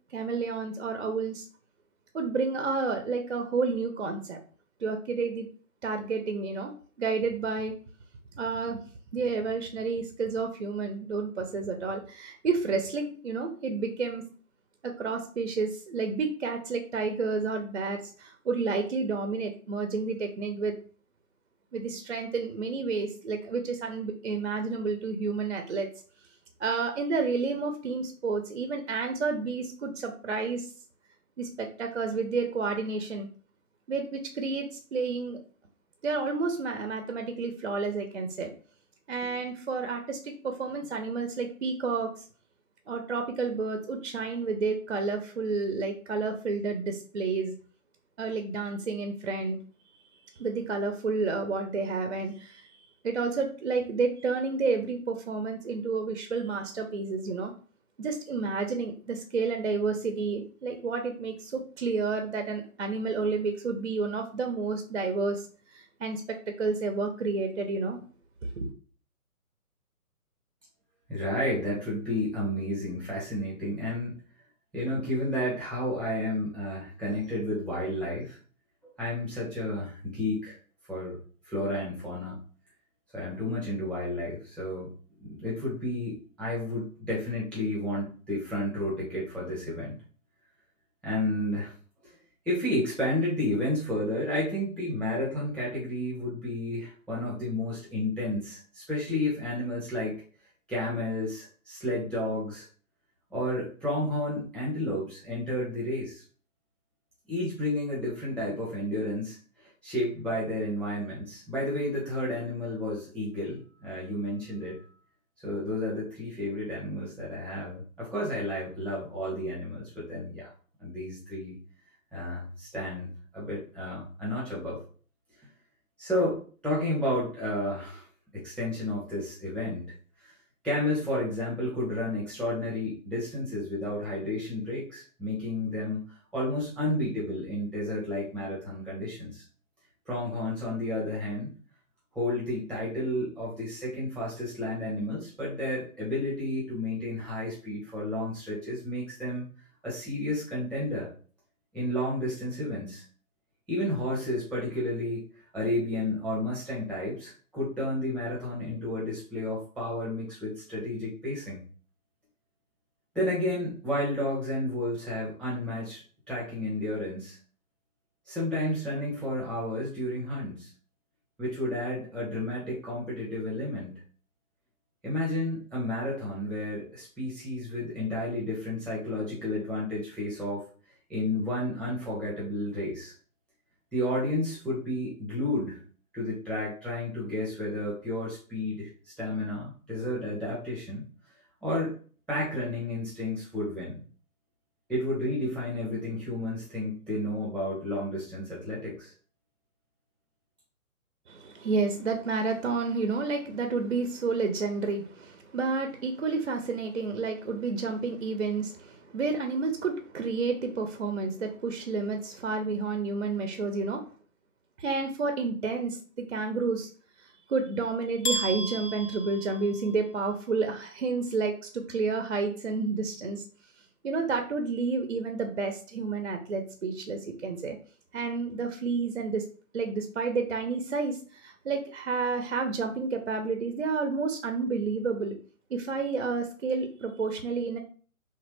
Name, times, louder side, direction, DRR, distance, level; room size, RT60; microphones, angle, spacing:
voice 1, 0.1-1.5 2.1-4.4 4.8-5.5 5.8-6.7 7.0-7.7 8.4-8.8 9.1-14.2 14.8-20.8 21.7-25.9 26.6-30.7 31.4-33.3 33.9-35.4 36.0-38.5 39.1-42.1 42.9-47.5 48.2-49.6 50.4-52.6 53.0-57.5 58.0-65.5 65.7-68.0 68.6-68.7 201.3-214.0 214.8-216.9 217.5-223.4 224.0-227.8 228.1-229.4 229.7-235.3 235.7-237.8, right 4 dB, 50° right, 5 dB, 0.5 m, -30 dB
voice 2, 71.1-74.1 74.7-78.4 78.9-80.5 80.9-81.2 81.4-82.4 83.1-84.9 85.2-90.0 91.0-91.7 92.4-100.2 100.7-102.7 103.3-106.2 107.3-114.8 115.4-120.5 120.8-121.5 122.1-124.8 126.0-128.0 128.3-129.9 130.2-130.3 130.6-136.1 136.3-139.4 140.1-141.5 142.1-149.4 149.8-151.1 151.7-153.0 153.7-155.2 155.5-161.6 163.1-167.4 168.3-170.7 171.4-174.0 175.0-180.6 181.1-183.1 183.9-185.8 186.1-191.0 191.6-191.9 192.3-194.0 194.9-199.1, left 1 dB, ahead, -8 dB, 0.6 m, -31 dB
sound 1, 218.2-220.2, right 1 dB, 90° left, 0.6 m, -33 dB
3.1 x 2.3 x 3.1 m, 0.41 s
figure-of-eight pair, 140°, 44 cm